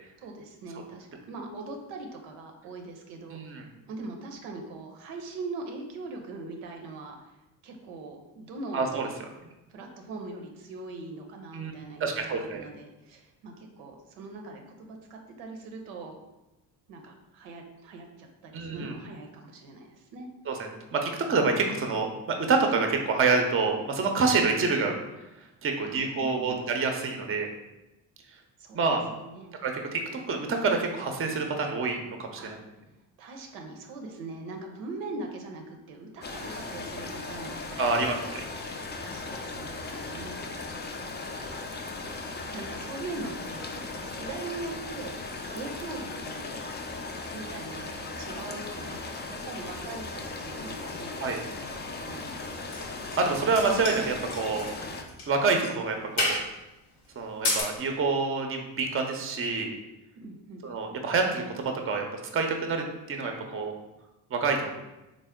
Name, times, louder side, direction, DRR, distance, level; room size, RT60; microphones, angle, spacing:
voice 1, 0.2-3.6 3.9-7.4 7.6-9.0 9.7-16.2 16.9-20.3 25.8-26.7 28.6-29.5 32.4-32.6 33.2-38.1 38.6-40.7 42.5-45.2 45.5-46.6 47.3-52.5 60.2-60.7, right 3 dB, 80° right, 2 dB, 0.6 m, -41 dB
voice 2, 3.3-3.6 8.7-9.1 11.5-11.7 12.0-12.6 18.5-19.0 20.5-20.6 20.9-24.9 25.6-27.5 28.7-29.0 29.6-32.5 37.8-38.4 51.2-51.4 53.2-54.7 55.3-56.4 57.2-59.7 60.6-62.1 62.3-63.8 64.3-64.7, right 4 dB, 25° right, 3 dB, 0.6 m, -27 dB
sound 1, 36.2-55.0, left 3 dB, 25° left, 0.4 m, -37 dB
sound 2, 52.2-53.2 53.5-54.7 55.1-55.3 55.6-55.7 56.2-56.5 57.3-57.6, left 2 dB, 90° left, 0.9 m, -30 dB
3.5 x 2.0 x 3.5 m, 1.0 s
hypercardioid pair, 50°, 49 cm